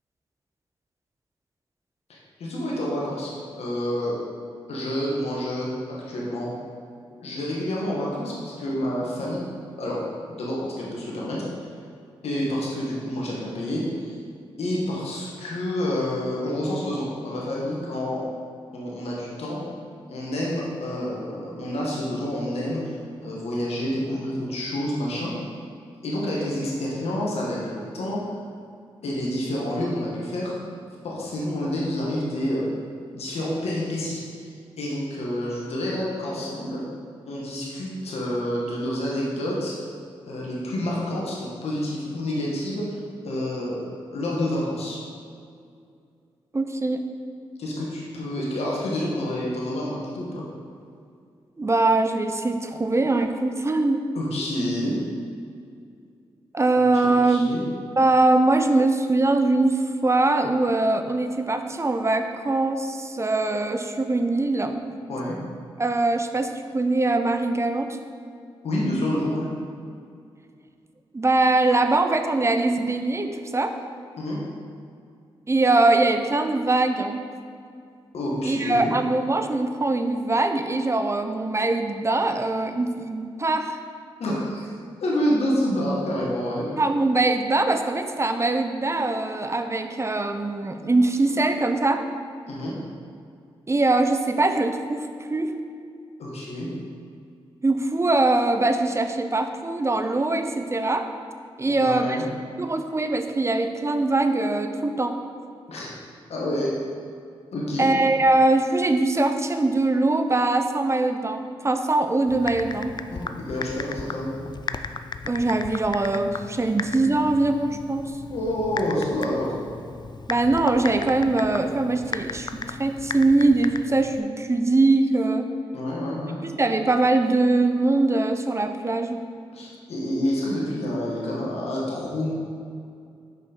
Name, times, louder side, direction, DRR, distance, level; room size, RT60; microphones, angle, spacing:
voice 1, 2.1-4.2 4.7-6.5 7.2-9.4 9.8-10.0 10.3-11.5 12.2-14.2 14.6-18.2 18.7-19.6 20.1-25.3 26.0-28.3 29.0-30.5 31.0-32.7 33.1-36.8 37.3-39.7 40.3-43.8 44.1-45.0 47.6-50.5 54.1-54.9 56.9-57.6 65.1-65.4 68.6-69.5 74.1-74.4 78.1-78.9 84.2-84.7 85.0-86.7 92.5-92.7 96.2-96.7 101.6-102.2 105.7-105.9 106.3-106.7 107.5-107.9 113.1-114.4 118.3-119.6 125.7-126.4 129.5-132.3, left 1 dB, 75° left, -4 dB, 1.3 m, -28 dB
voice 2, 46.5-47.0 51.6-54.0 56.5-57.5 58.0-64.8 65.8-68.0 71.1-73.8 75.5-77.2 78.4-83.8 86.8-92.0 93.7-95.5 97.6-101.1 101.6-102.2 102.6-105.2 107.8-113.0 115.3-118.1 120.3-125.5 126.4-129.2, right 2 dB, 25° right, 7 dB, 0.5 m, -22 dB
Typing, 112.3-124.2, left 5 dB, 45° left, 0.3 m, -36 dB
5.2 x 5.2 x 4.1 m, 2.4 s
supercardioid pair, 45°, 11 cm